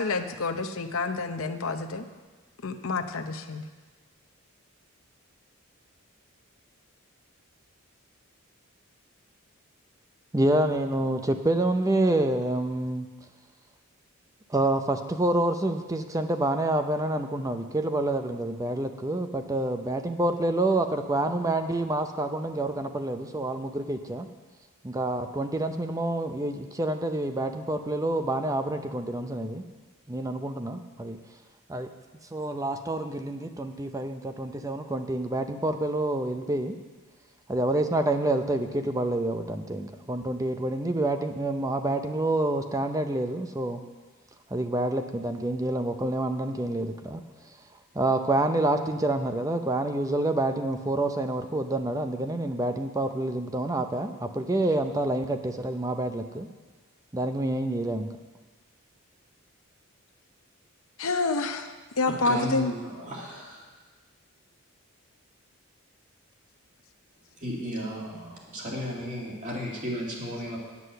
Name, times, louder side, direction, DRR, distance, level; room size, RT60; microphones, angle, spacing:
voice 1, 0.0-2.0 2.6-3.6 61.0-62.7, left 3 dB, 70° left, 7 dB, 0.7 m, -28 dB
voice 2, 10.3-13.1 14.5-24.3 24.8-29.6 30.1-31.2 31.7-31.9 32.3-36.8 37.5-43.8 44.5-47.2 47.9-56.5 57.1-58.1, right 1 dB, 15° right, 7 dB, 0.5 m, -27 dB
voice 3, 62.0-63.6 67.4-70.6, equal, 35° right, -3 dB, 2.4 m, -34 dB
9.5 x 8.3 x 6.7 m, 1.3 s
head